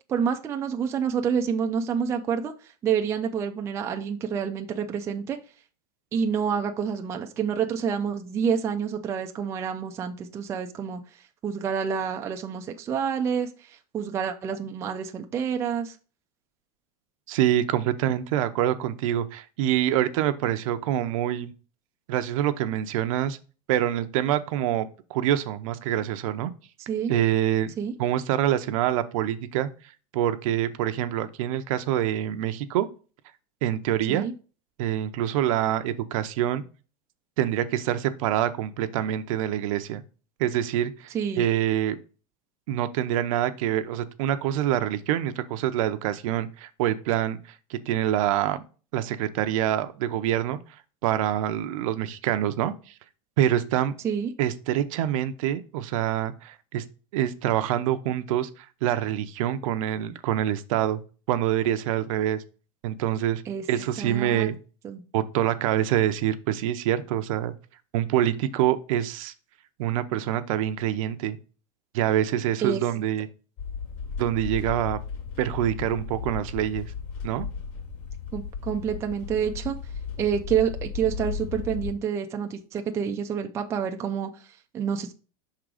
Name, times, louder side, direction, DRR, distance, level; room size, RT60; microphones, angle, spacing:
voice 1, 0.1-5.4 6.1-11.0 11.4-16.0 26.9-27.1 27.8-27.9 34.1-34.3 41.1-41.4 54.0-54.3 63.5-63.6 64.0-64.5 64.8-65.0 72.6-72.8 78.3-79.8 80.2-84.3 84.7-85.1, right 7 dB, 15° right, 4 dB, 0.4 m, -28 dB
voice 2, 17.3-21.5 22.1-23.4 23.7-26.5 27.1-27.7 28.0-29.7 30.1-32.9 33.6-34.3 34.8-36.6 37.4-40.0 40.4-42.0 42.7-47.4 47.7-48.6 48.9-50.6 51.0-52.7 53.4-53.9 54.4-56.8 57.1-61.0 61.3-62.4 62.8-63.4 63.7-64.6 65.1-67.5 67.9-69.3 69.8-71.4 71.9-73.3 74.2-75.0 75.4-76.9 77.2-77.5, right 11 dB, 60° right, 11 dB, 0.6 m, -26 dB
sound 1, 73.6-81.9, left 6 dB, 40° left, 1.8 m, -35 dB
5.8 x 3.8 x 4.8 m, 0.36 s
supercardioid pair, 165°, 20 cm